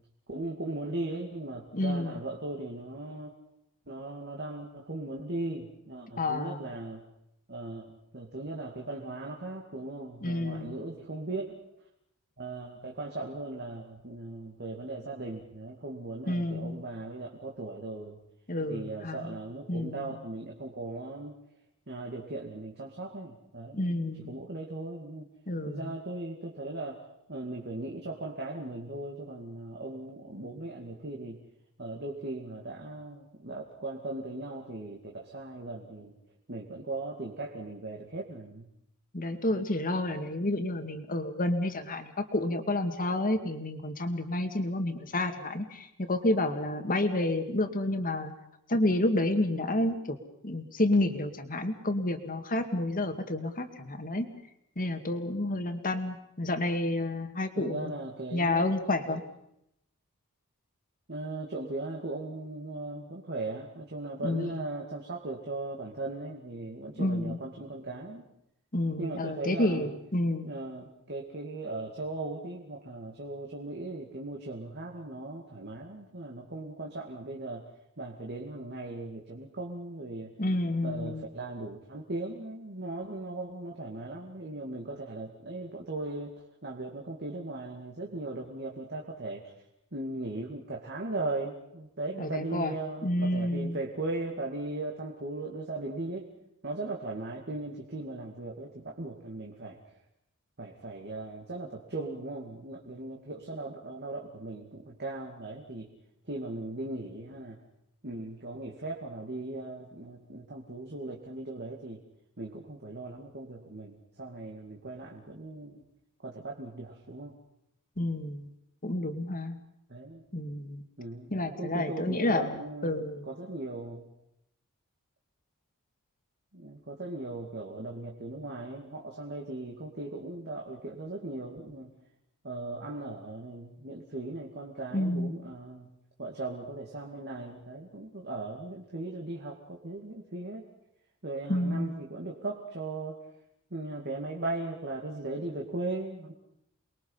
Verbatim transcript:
cũng cũng muốn đi đấy, nhưng mà thực ra là vợ tôi thì nó nó nó đang nó không muốn đi. Đó, thứ nhất À, là ờ, thứ nhất là cái văn hóa nó khác đúng không, mà ngoại ừm, ngữ thì không biết. Ờ, cái quan trọng hơn là ừ, về vấn đề gia đình đấy, không muốn là kiểu ông ừm, bà bây giờ cũng có tuổi rồi thì ừ, ờ, à, sợ là lúc ốm ừm, đau thì mình lại không có à, điều kiện để mình chăm sóc ấy. Đấy, chỉ có ừm, mỗi cái đấy thôi. Nhưng thực ừ, ra tôi tôi thấy là ờ, mình phải nghĩ cho con cái của mình thôi, chứ còn ờ, ông bố mẹ nhiều khi thì ờ, đôi khi mà đã đã quan tâm tới nhau thì kể cả xa hay gần thì mình vẫn có tìm cách để mình về được hết mà. đấy tôi cũng chỉ lo là đấy, ví dụ như là mình ở gần đây chẳng hạn thì các cụ nhỡ có làm sao ấy thì mình còn chăm được ngay, chứ nếu mà mình ở xa chẳng hạn ấy thì có khi bảo là bay về thì cũng được thôi, nhưng mà chắc gì lúc đấy mình đã kiểu ừ, xin nghỉ rồi chẳng hạn ấy. Công việc nó khác, múi giờ các thứ nó khác chẳng hạn đấy, nên là tôi cũng hơi lăn tăn. Dạo này à, hai Thực ra cụ là nhà cái ông khỏe không? Ờ, trộm vía hai cụ ông ờ, vẫn khỏe, nói chung là vẫn Ừ, ờ, chăm sóc được cho bản thân ấy, thì vẫn chưa phải nhờ ừ, con chung con cái. ừ, Nhưng mà tôi ờ, thấy thế là thì ừ, ờ, cái cái ở châu Âu ấy, tí, hoặc là châu châu Mỹ thì cái môi trường nó khác, nó thoải mái, tức là nó không quan trọng là bây giờ bạn phải đến hàng ngày để chấm công rồi ừ, ờ, phải làm đủ tám tiếng, nó nó nó thoải mái lắm. Ví dụ như mình có thể là đấy, bọn tôi làm việc với công ty nước ngoài này, rất nhiều đồng nghiệp người ta có thể ừ, nghỉ cả tháng rồi đấy, người ở ta đấy đi coi. ờ, Ừ, có thể đi về quê và đi ờ, thăm thú, đưa gia đình đi ấy, nó rất là thoải mái. Tuy nhiên thì khi mà làm việc ấy thì bắt buộc là mình phải phải phải ờ, rất là tập trung đúng không, cái hiệu suất lao động, lao động của mình cũng phải cao đấy. Thì khi mà mình đi nghỉ hay là ừ, có nghỉ phép hoặc là đi ờ, thăm thú du lịch hay đi đâu đấy thì mình cũng không phải lo lắng về công việc của mình, sau này mình quay lại mình vẫn có thể bắt nhịp được đúng không. ừ, cũng đúng ha. Đấy. Ừ. Ừ. Nhưng mà thật Công ty ra thì tôi tôi nghĩ thì là bận, ừ, có rất nhiều có rất nhiều kiểu đồng nghiệp từ nước ngoài ấy. Họ sang đây thì công ty cũng tạo điều kiện cho rất nhiều. Ờ, ăn ở này, miễn phí này, con ừ, cái bố à, vợ chồng thì có thể sang bên này đấy cũng được ở miễn phí, rồi đi học có thứ miễn phí hết, rồi ừ, hàng năm thì vẫn được cấp cho ừ, vé máy bay hoặc là cái gì đấy đi về quê.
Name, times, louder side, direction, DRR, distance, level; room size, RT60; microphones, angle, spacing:
voice 1, 0.3-3.4 3.9-7.0 7.5-11.6 12.4-18.2 18.7-21.4 21.9-25.3 25.7-31.4 31.8-36.1 36.5-38.7 57.6-58.7 59.1-59.2 61.1-68.2 69.0-69.9 70.4-77.7 78.0-80.3 80.8-86.4 86.6-89.5 89.9-96.3 96.6-99.8 100.6-105.9 106.2-107.6 108.0-112.0 112.4-115.8 116.2-117.3 119.9-120.2 121.0-124.1 126.5-131.9 132.4-135.9 136.2-140.6 141.2-143.2 143.7-146.3, right 2 dB, 50° right, 0 dB, 2.5 m, -38 dB
voice 2, 1.7-2.2 6.2-6.7 10.2-10.7 16.3-16.8 18.5-19.3 19.7-20.1 23.7-24.3 25.5-25.9 39.1-48.3 48.7-50.2 50.4-54.3 54.8-57.9 58.3-59.2 64.2-64.6 67.0-67.4 68.7-70.5 80.4-81.2 92.2-92.7 93.0-93.8 118.0-118.5 118.8-119.6 120.3-120.8 121.3-123.3 134.9-135.3 141.5-142.0, left 1 dB, 40° left, 6 dB, 2.2 m, -30 dB
29.0 x 21.5 x 5.7 m, 0.78 s
head